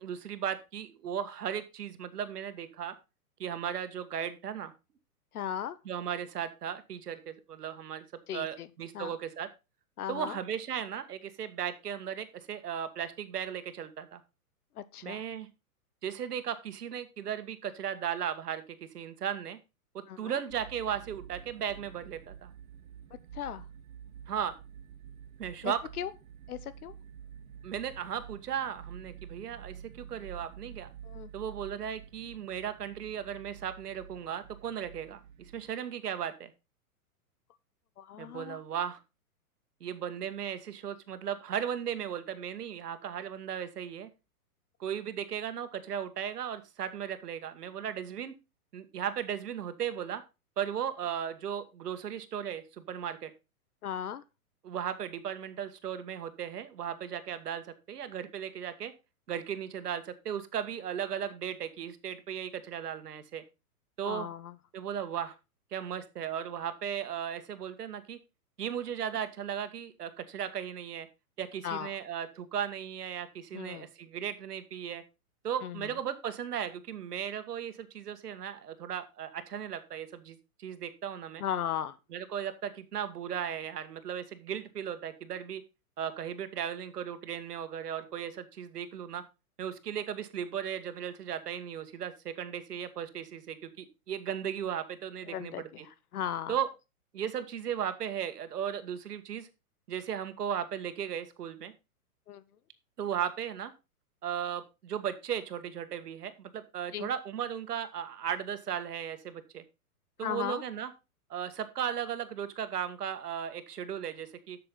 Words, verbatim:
दूसरी बात कि वो हर एक चीज़ मतलब मैंने देखा कि हमारा जो गाइड था ना, हाँ। जो हमारे साथ था टीचर के मतलब हमारे सब जी, अ, जी। बीस हाँ। लोगों के साथ, हाँ, तो वो हाँ। हमेशा है ना एक ऐसे बैग के अंदर एक ऐसे अ, प्लास्टिक बैग लेके चलता था। अच्छा। मैं जैसे देखा किसी ने किधर भी कचरा डाला बाहर के किसी इंसान ने, वो हाँ। तुरंत जाके वहाँ से उठा के बैग में भर लेता था। अच्छा, हाँ, मैं ऐसा शॉक। क्यों? ऐसा क्यों? मैंने हाँ, पूछा हमने कि भैया ऐसे क्यों कर रहे हो आप, नहीं क्या? हुँ। तो वो बोल रहा है कि मेरा कंट्री अगर मैं साफ नहीं रखूँगा तो कौन रखेगा? इसमें शर्म की क्या बात है? मैं बोला वाह! वाह! ये बंदे में ऐसी सोच मतलब हर बंदे में बोलता है, मैं नहीं यहाँ का हर बंदा वैसा ही है। कोई भी देखेगा ना वो कचरा उठाएगा और साथ में रख लेगा। मैं बोला डस्टबिन उम, यहाँ पे डस्टबिन होते हैं बोला, पर वो अ, जो ग्रोसरी स्टोर है सुपरमार्केट हाँ। वहाँ पे डिपार्टमेंटल स्टोर में होते हैं, वहाँ पे जाके आप डाल सकते हैं या घर पे लेके जाके घर के नीचे डाल सकते हैं। उसका भी अलग-अलग डेट है कि इस डेट पे यही कचरा डालना है ऐसे। तो हाँ। मैं बोला वाह! क्या मस्त है और वहाँ पे अ, ऐसे बोलते हैं ना कि ये मुझे ज़्यादा अच्छा लगा कि अ, कचरा कहीं नहीं है या किसी हाँ। ने अ, थूका नहीं है या किसी ने हुँ। सिगरेट नहीं पी है। तो हुँ, मेरे को हुँ। बहुत पसंद आया क्योंकि मेरे को ये सब चीज़ों से ना थोड़ा अ, अच्छा नहीं लगता ये सब चीज़ चीज़ देखता हूँ ना मैं हाँ। मेरे को लगता है कितना बुरा है यार मतलब ऐसे गिल्ट फ़ील होता है किधर भी अ, कहीं भी ट्रैवलिंग करूँ ट्रेन में वगैरह और कोई ऐसा चीज़ देख लूँ ना, मैं उसके लिए कभी स्लीपर या जनरल से जाता ही नहीं हूँ, सीधा सेकंड एसी या फर्स्ट एसी से क्योंकि ये गंदगी वहाँ पे तो नहीं देखनी गंदगी। पड़ती। हाँ। तो ये सब चीज़ें वहाँ पे है और दूसरी चीज़ जैसे हमको वहाँ पे लेके गए स्कूल में हुँ, हुँ। तो वहाँ पे है ना अ, जो बच्चे छोटे-छोटे भी हैं मतलब अ, जी। थोड़ा उम्र उनका अ, आठ दस साल है ऐसे बच्चे। तो हाँ, वो लोग हाँ। है ना अ, सबका अलग-अलग रोज़ का काम का अ, एक शेड्यूल है जैसे कि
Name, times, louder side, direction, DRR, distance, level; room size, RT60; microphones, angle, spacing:
voice 1, 0.0-2.9 3.4-4.7 5.9-8.0 8.3-9.5 10.1-14.2 15.0-15.5 16.0-19.6 19.9-22.5 24.3-24.5 25.4-25.8 27.6-30.9 31.3-35.2 35.5-36.5 38.2-39.0 39.8-44.1 44.8-48.3 48.7-50.2 50.6-53.3 54.6-58.9 59.3-63.4 64.0-64.3 64.7-65.4 65.7-68.2 68.6-71.1 71.4-75.0 75.4-81.4 82.1-85.6 86.0-89.2 89.6-95.9 96.5-96.7 97.1-99.5 99.9-101.7 103.0-103.7 104.2-109.6 110.2-110.9 111.3-114.6, right 9 dB, 85° right, 10 dB, 1.7 m, -36 dB
voice 2, 5.3-5.8 8.3-8.7 8.9-9.1 10.0-10.4 14.8-15.2 20.1-20.4 23.3-23.6 25.6-26.1 26.5-26.9 31.0-31.3 38.0-38.6 53.8-54.2 64.0-64.5 71.6-71.9 73.5-73.9 75.6-75.9 81.4-82.0 95.3-96.5 102.3-102.4 106.9-107.1 110.2-110.6, left 10 dB, 70° left, 16 dB, 0.9 m, -37 dB
sound 1, 20.5-35.8, right 9 dB, 60° right, 1.7 m, -49 dB
10.5 x 6.8 x 3.9 m, 0.27 s
hypercardioid pair, 165°, 46 cm